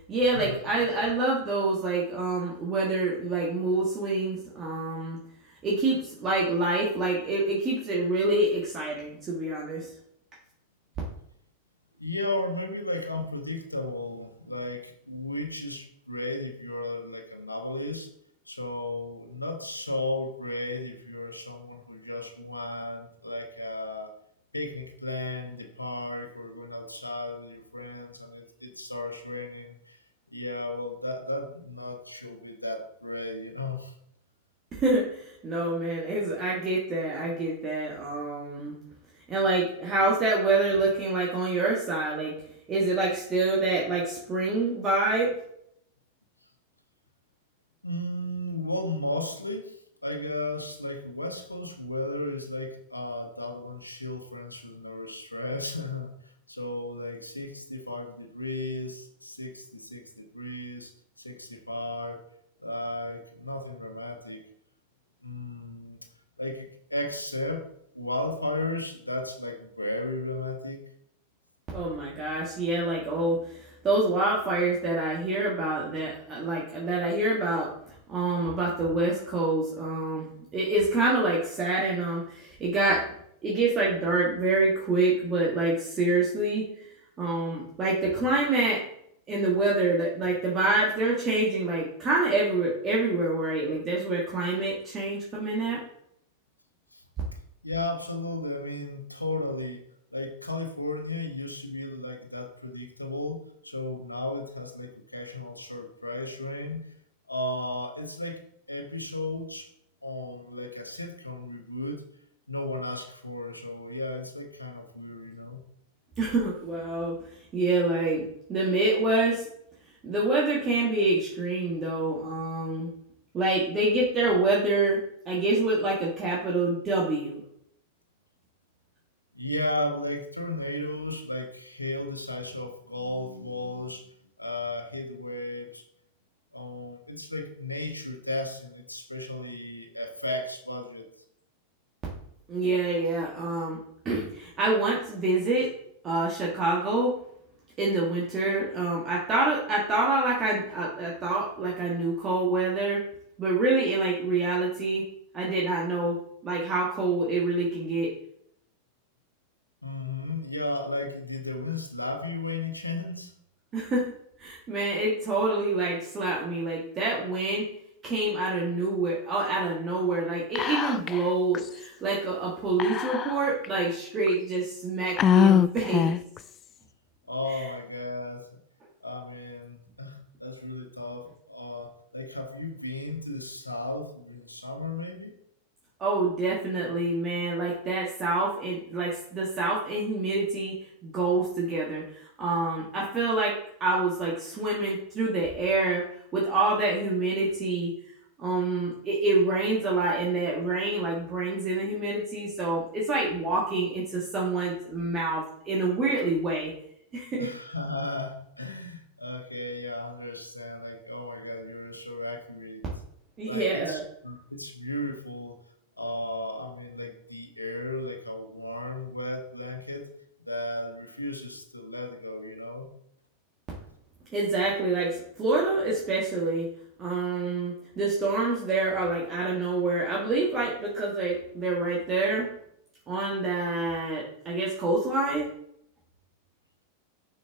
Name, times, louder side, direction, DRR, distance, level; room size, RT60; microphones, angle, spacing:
voice 1, 0.1-5.2 5.6-9.9 34.7-38.8 39.3-42.4 42.7-45.3 71.7-77.7 78.1-83.0 83.4-86.7 87.2-88.8 89.3-95.8 116.2-119.4 120.0-122.9 123.3-127.4 142.5-143.8 144.1-145.7 146.0-147.1 147.8-153.0 153.4-155.1 155.3-156.2 156.4-158.1 163.7-164.1 164.4-167.7 168.0-176.1 177.5-177.6 186.0-196.0 196.3-197.9 198.4-206.7 207.1-207.5 213.4-214.0 224.3-226.7 227.0-232.5 233.1-235.5, right 2 dB, 25° right, -4 dB, 1.7 m, -27 dB
voice 2, 12.0-18.1 18.5-24.1 24.5-30.0 30.3-33.9 47.8-56.1 56.5-60.0 60.3-60.9 61.2-62.2 62.6-64.4 65.2-66.0 66.4-67.7 67.9-70.8 96.9-97.0 97.6-99.8 100.1-103.4 103.6-106.8 107.3-108.4 108.7-109.7 110.0-112.0 112.5-115.6 121.7-121.9 129.3-134.1 134.4-135.8 136.5-141.0 159.8-163.3 177.3-178.5 179.0-185.3 207.4-212.8 213.4-215.6 216.0-220.0 220.5-222.9, left 2 dB, 85° left, 6 dB, 0.9 m, -34 dB
Whispering, 170.5-171.3 171.5-171.6 172.8-173.6 174.3-174.4 175.2-176.4, left 9 dB, 25° left, 0.3 m, -23 dB
6.6 x 5.8 x 3.6 m, 0.71 s
figure-of-eight pair, 90°, 0 cm